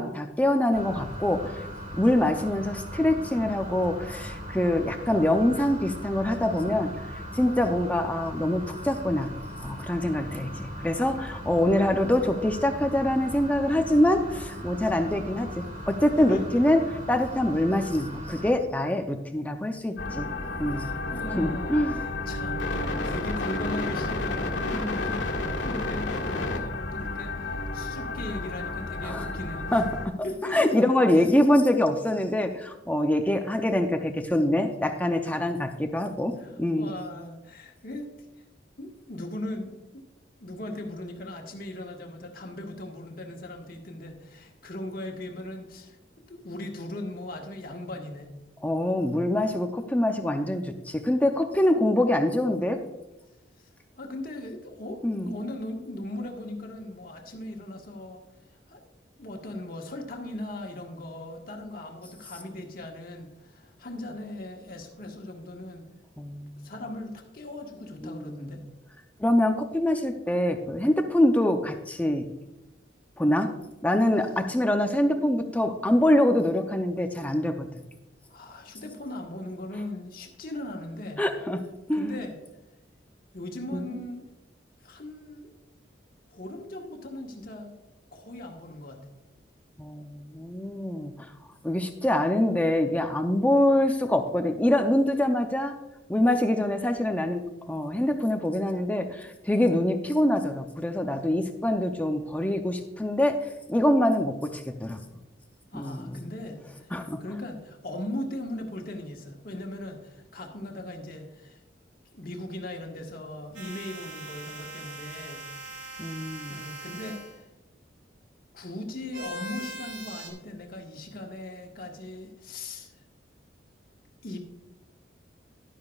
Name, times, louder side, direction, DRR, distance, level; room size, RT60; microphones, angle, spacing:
voice 1, 0.0-1.6 1.9-9.3 9.6-16.8 17.1-20.3 20.6-20.9 21.4-22.0 29.0-29.3 29.7-30.1 30.5-36.9 48.6-52.8 55.0-55.3 66.2-66.7 68.0-68.7 69.2-72.3 73.2-73.5 73.8-77.7 81.2-81.6 81.9-82.1 83.7-83.8 89.8-91.3 91.6-95.7 96.1-105.0 105.7-106.2 106.9-107.2 116.0-116.6, left 1 dB, 10° left, 5 dB, 0.5 m, -25 dB
sound 1, 0.7-18.5, equal, 45° right, 2.2 m, -39 dB
voice 2, 11.6-12.8 16.2-16.6 20.7-29.8 30.2-30.8 31.1-31.3 36.4-38.1 38.8-40.0 40.4-46.0 46.3-48.3 54.0-58.2 58.7-58.8 59.2-65.9 66.6-68.6 78.3-81.2 81.9-82.3 83.3-84.3 84.8-85.5 86.3-87.7 88.1-89.0 105.7-111.6 112.1-115.5 116.5-117.5 118.5-122.9 124.2-124.4, left 1 dB, 50° left, 1 dB, 1.5 m, -38 dB
sound 2, 20.0-30.1, left 2 dB, 85° left, 1.6 m, -31 dB
sound 3, 113.5-117.4 119.1-120.3, right 1 dB, 90° right, 2.0 m, -40 dB
11.5 x 10.0 x 2.4 m, 0.98 s
head